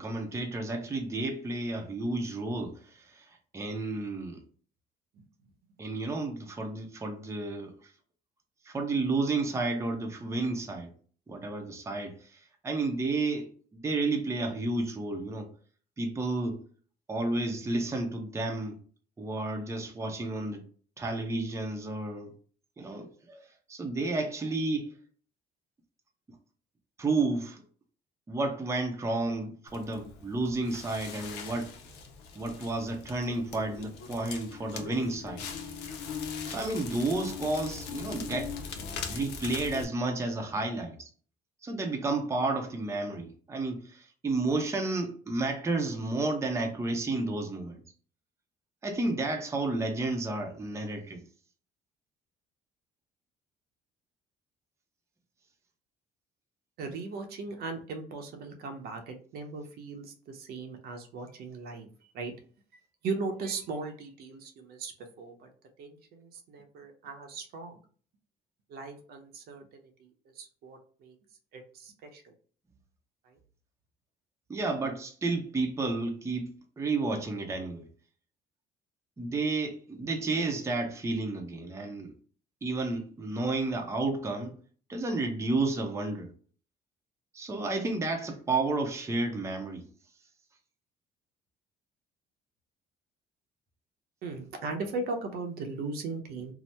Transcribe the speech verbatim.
commentators, actually they play a huge role in in you know for the for the for the losing side or the winning side, whatever the side. I mean, they they really play a huge role. You know, people always listen to them who are just watching on the televisions, or you know, so they actually prove what went wrong for the losing side, and what what was a turning point point for the winning side. So I mean, those calls, you know, get replayed as much as the highlights. So they become part of the memory. I mean, emotion matters more than accuracy in those moments. I think that's how legends are narrated. Rewatching an impossible comeback, it never feels the same as watching live, right? You notice small details you missed before, but the tension is never as strong. Life uncertainty is what makes it special, right? Yeah, but still people keep rewatching it anyway. They they chase that feeling again, and even knowing the outcome doesn't reduce the wonder. So I think that's the power of shared memory. Hmm. And if I talk about the losing team,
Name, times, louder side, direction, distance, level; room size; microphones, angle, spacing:
voice 1, 0.0-4.4 5.8-7.9 8.7-10.9 11.3-15.5 16.0-16.6 17.1-18.8 19.2-20.7 21.0-22.3 22.8-24.9 27.0-27.6 28.3-31.7 32.4-35.4 36.5-38.6 39.1-41.1 41.6-47.8 48.8-51.2 74.5-77.9 79.2-82.1 82.6-84.5 84.9-86.3 87.3-89.9, right 2 dB, 15° right, 0.6 m, -31 dB
Crackle, 29.7-39.8, left 6 dB, 85° left, 0.5 m, -41 dB
voice 2, 56.8-61.9 62.1-62.3 62.7-65.5 65.8-67.8 68.7-71.2 71.5-72.3 73.3-73.4 94.2-96.5, right 3 dB, 65° right, 0.7 m, -38 dB
2.8 x 2.0 x 3.2 m
cardioid pair, 110°, 17 cm